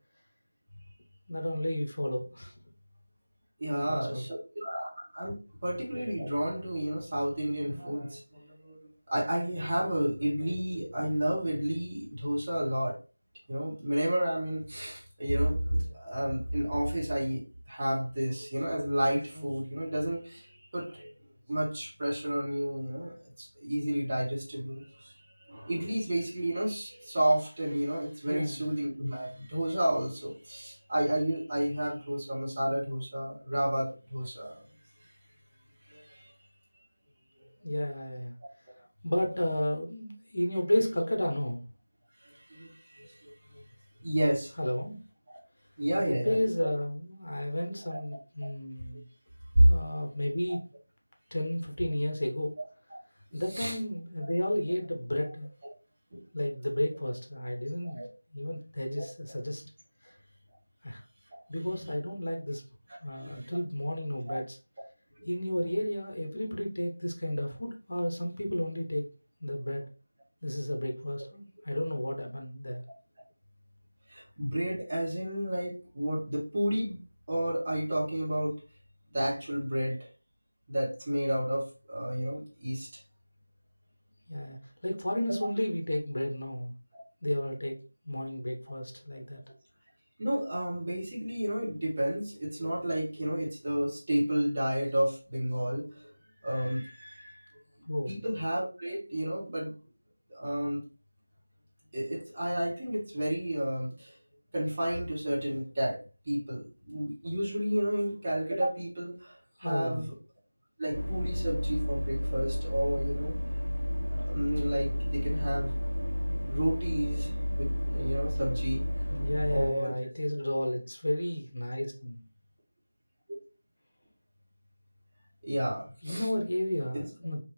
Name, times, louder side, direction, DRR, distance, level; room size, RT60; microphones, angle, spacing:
voice 1, 1.3-2.5 3.8-4.3 28.3-28.6 37.6-38.3 39.0-41.6 44.6-45.0 46.0-49.1 49.6-50.6 51.3-52.6 53.3-55.5 56.3-58.0 58.3-59.6 60.0-60.1 60.8-61.0 61.5-62.6 63.0-64.4 65.3-69.1 69.4-69.8 70.4-72.8 84.3-86.7 87.2-87.8 88.0-89.4 97.8-98.2 109.6-110.1 119.1-122.2 126.0-127.4, left 1 dB, 50° left, 2 dB, 1.0 m, -32 dB
voice 2, 3.6-5.4 5.6-8.8 9.1-13.0 13.5-17.4 17.7-21.1 21.5-25.1 25.5-34.6 35.9-36.3 42.2-43.7 44.0-44.5 45.8-46.4 47.9-48.0 49.5-49.7 52.9-53.0 53.3-53.8 56.1-56.2 57.8-58.1 58.9-59.0 61.3-61.4 61.6-61.9 63.2-63.5 64.3-64.4 65.2-65.3 74.1-77.0 77.3-78.5 79.1-80.1 80.7-82.9 85.4-85.5 86.9-87.0 90.2-96.1 96.4-97.5 98.1-99.7 100.3-100.8 101.9-104.2 104.5-106.0 106.2-110.1 110.8-113.3 114.2-115.7 116.5-117.3 117.6-118.8 119.5-119.9 125.4-126.3 126.9-127.0, right 1 dB, 25° right, -6 dB, 1.5 m, -31 dB
sound 1, 110.9-119.7, equal, 85° right, 1.2 m, -31 dB
3.6 x 2.8 x 3.1 m, 0.33 s
figure-of-eight pair, 170°, 0 cm